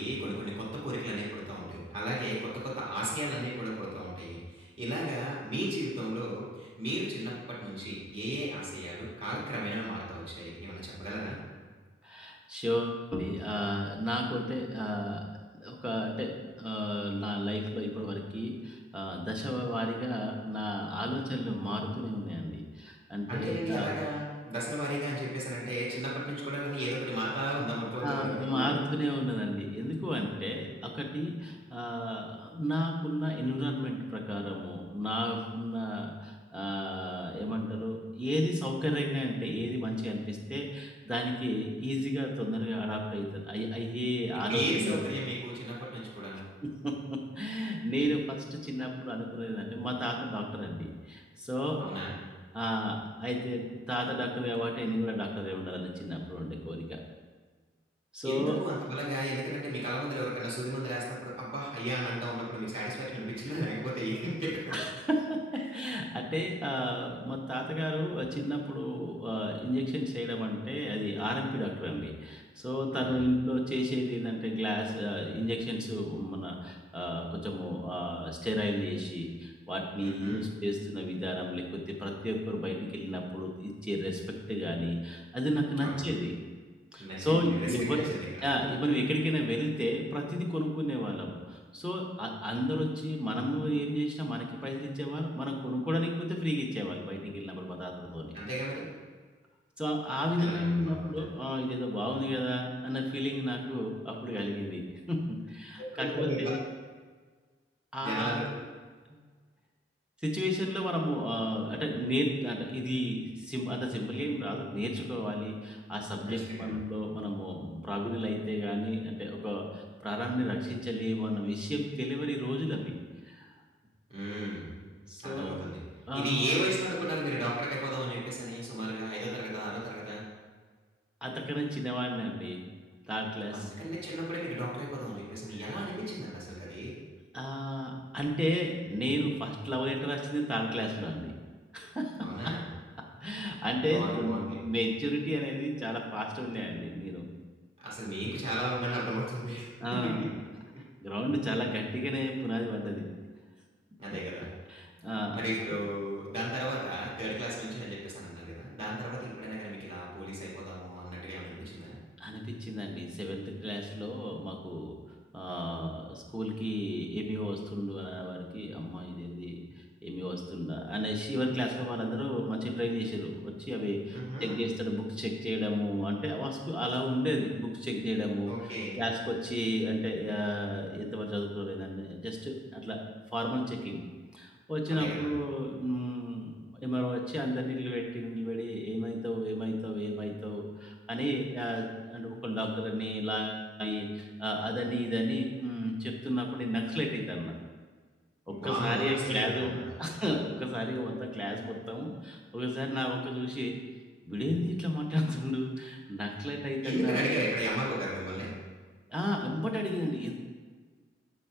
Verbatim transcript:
కొన్ని కొన్ని కొత్త కోరికలనేవి పుడతా ఉంటాయి. అలాగే కొత్త కొత్త ఆశయాలనేవి కూడా పుడతా ఉంటాయి. ఇలాగా మీ జీవితంలో మీరు చిన్నప్పటి నుంచి ఏ ఏ ఆశయాలు కాలక్రమేణా మారుతా వచ్చాయి? ఏమన్నా చెప్పగలరా? ష్యూర్ అండి. ఆహ్, నాకు అంటే ఆహ్, ఒక అంటే ఆహ్, నా లైఫ్‌లో ఇప్పటి వరకి ఆహ్, దశ వారీగా నా ఆలోచనలు మారుతూనే ఉన్నాయండి. అంటే అంటేనండి ఆహ్, ఎలాగా? దశల వారీగా అని చెప్పేసనంటే చిన్నప్పటి నుంచి కూడాను ఏదో ఒకటి మారతా ఉందా మొత్తం ఆ! అంతా కూడాను? మారుతూనే ఉన్నదండి. ఎందుకు అంటే ఒకటి ఆహ్, నాకున్న ఎన్విరాన్మెంట్ ప్రకారము నాకున్న ఆహ్, ఏమంటారు ఏది సౌకర్యంగా అంటే ఏది మంచిగా అనిపిస్తే దానికి ఈజీగా తొందరగా అడాప్ట్ అయిత అయ్ అయ్యే ఇప్పుడు ఏది ఆలోచనలు. సౌకర్యం మీకు చిన్నప్పటి నుంచి కూడాను? నేను ఫస్ట్ చిన్నప్పుడు అనుకునేదంటే మా తాత డాక్టర్ అండి. సో, అవునా? ఆహ్, అయితే తాత డాక్టర్ కాబట్టి నేను కూడా డాక్టరే ఉండాలని చిన్నప్పుడు ఉండే కోరిక. సో, ఎందుకు అంత బలంగా? ఎందుకంటే మీ కళ్ళ ముందల ఎవరికైనా సూది మందులేస్తున్నప్పుడు అబ్బా! అయ్యా! అని అంటా ఉన్నప్పుడు మీకు సాటిస్ఫాక్షన్ అనిపించిందా? లేకపోతే ఏంటి అక్కడ? అంటే ఆహ్, మా తాతగారు చిన్నప్పుడు ఆహ్, ఇంజెక్షన్స్ చేయడం అంటే అది ఆర్ఎంపీ డాక్టర్ అండి. సో, తను ఇంట్లో చేసేది ఏందంటే గ్లాస్ ఆహ్, ఇంజెక్షన్స్ మన ఆహ్, కొంచెము ఆహ్, స్టెరైల్ చేసి వాటిని హుహు. యూజ్ చేస్తున్న విధానం లేకపోతే ప్రతి ఒక్కరు బయటికెళ్ళినప్పుడు ఇచ్చే రెస్పెక్ట్ గాని అది నాకు అవును. నచ్చేది. సో, నచ్చేది. రెస్పెక్ట్ ఎవరు నచ్చేదిక్కడ. ఆ! మనం ఎక్కడికైనా వెళ్తే ప్రతీదీ కొనుక్కునేవాళ్ళం. సో, అ అందరొచ్చి మనము ఏం జేసినా మనకి పైసలిచ్చేవారు. మనం కొనుక్కోవడానికి పోతే ఫ్రీగా ఇచ్చేవాళ్ళు బయటికెళ్ళినప్పుడు మా తాతతోని. అంతేగా మరి. సో, ఆ విధంగా అలాగా ఉన్నప్పుడు బావుంది. ఆ! ఇదేదో బాగుంది గదా! అన్న ఫీలింగ్ నాకు అప్పుడు కలిగింది. కాకపోతే మరి ఆ జనాలందరూ సిట్యుయేషన్‌లో మనము ఆహ్, అంటే నేర్ అంటే ఇది సిం అంత సింపుల్ ఏం రాదు. నేర్చుకోవాలి. ఆ సబ్జెక్ట్ ఖచ్చితంగాను. మనలో మనము ప్రావీణ్యులైతే గాని అంటే ఒక ప్రాణాన్ని రక్షించలేము అన్న విషయం తెలివని రోజులవి. హ్మ్. సో, అర్థమవుతుంది. ఇది ఏ ఆహ్, వయసులో అనుకున్నారు మీరు డాక్టర్‌కి అయిపోదాం అని చెప్పేసని సుమారుగా ఐదో తరగతా? ఆరో తరగతా? అంతకన్నా చిన్నవాడినండి. Third class. అంతకన్నా చిన్నప్పుడే మీకు డాక్టర్ అయిపోదాం అని చెప్పేసని ఎలా అనిపించిందండి అసలకది? ఆహ్, అంటే నేను ఫస్ట్ లవ్ లెటర్ రాసింది థర్డ్ క్లాస్‌లో అండి. అవునా? అంటే బావుంది. బావుంది. మెచ్యూరిటీ అనేది చాలా ఫాస్ట్‌గా ఉన్నాయండి నేను. అసలు మీకు చాలా ఉందని అర్థమవుతుంది. ఆ! గ్రౌండ్ చాలా గట్టిగానే పునాది పడ్డది. అదే గదా! ఆ! మరి ఇప్పుడు దాని తర్వాత థర్డ్ క్లాస్ నుంచి అని చెప్పేసనన్నారు గదా! దాని తర్వాత ఎప్పుడైనా గాని మీకిలా పోలీస్ అయిపోదాము అన్నట్టుగా ఏమన్నా అనిపించిందా? అనిపించిందండి. సెవెంత్ క్లాస్‌లో మాకు ఆహ్, స్కూల్‌కి ఎంఈఓ వస్తుండు అనేవరకి అమ్మ ఇదేంది ఎంఈఓ వస్తుండా అనేసి ఎవరి క్లాస్‌లో వాళ్ళందరూ మంచిగా ట్రై చేసిర్రు. వచ్చి అవి హుహు. చెక్ చేస్తాడు. బుక్స్ చెక్ చేయడము అంటే ఫస్ట్ అలా ఉండేది. బుక్స్ చెక్ చేయడము, ఓకే. క్లాస్‌కొచ్చి అంటే ఆహ్, ఎంతవరకు చదువుకున్నారు ఏందని జస్ట్ అట్లా ఫార్మల్ చెకింగ్. అదే గదా! వచ్చినప్పుడు హ్మ్. ఎంఆర్ఓ వచ్చి అందరిని నిలబెట్టి, నిలబడి "ఏమైతావు? ఏమైతావు? ఏమైతావు?" అని ఆహ్, అంటే ఒకళ్ళు డాక్టర్ అని, ఇలా అని ఆహ్, అదని, ఇదని హ్మ్. చెప్తున్నప్పుడు నేను నక్సలైట్ అయితన్నా. వామ్మో! ఒక్కసారిగా క్లాసు నక్సలైటయిపోయారా? ఒక్కసారిగా మొత్తం క్లాస్ మొత్తం ఒకసారి నా వంక చూసి, "వీడేంది ఇట్లా మాట్లాడుతుండు? నక్సలైట్ అయితండా" ఎందుకని అడిగారా ఇప్పుడు ఎంఆర్‌ఓ గారు మిమ్మల్ని? ఆ! ఎంబటే అడిగిందండి.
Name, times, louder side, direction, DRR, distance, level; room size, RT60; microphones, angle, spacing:
voice 1, 0.0-11.4 23.3-28.8 44.5-46.4 51.8-52.2 58.2-64.8 72.9-73.2 80.0-80.4 85.8-86.0 87.0-87.7 88.0-88.3 98.3-98.9 100.4-101.1 105.8-106.5 108.0-108.4 116.2-116.7 124.1-124.7 125.2-125.8 126.1-130.2 133.5-137.0 142.2-142.6 143.9-144.6 147.8-150.1 154.0-154.5 155.3-162.0 174.1-174.6 178.5-179.0 184.9-185.3 198.5-199.9 206.8-208.5, right 1 dB, 30° right, -6 dB, 1.7 m, -35 dB
voice 2, 12.0-15.2 15.6-23.9 28.0-45.0 46.6-51.8 52.5-57.0 58.1-58.6 64.7-86.3 86.9-88.1 88.4-98.3 99.8-104.8 105.1-106.6 107.9-108.4 109.1-109.2 110.2-122.9 123.3-123.5 125.1-125.6 126.1-126.6 131.2-132.6 133.1-133.7 135.5-135.7 137.3-141.3 141.7-142.5 143.2-147.3 149.8-150.3 151.0-153.0 154.7-155.4 162.2-164.9 165.3-169.6 170.0-183.0 183.3-184.0 184.3-197.5 198.5-203.8 204.2-207.4 209.1-210.3, equal, 5° right, -1 dB, 0.8 m, -33 dB
7.0 x 4.1 x 4.5 m, 1.5 s
head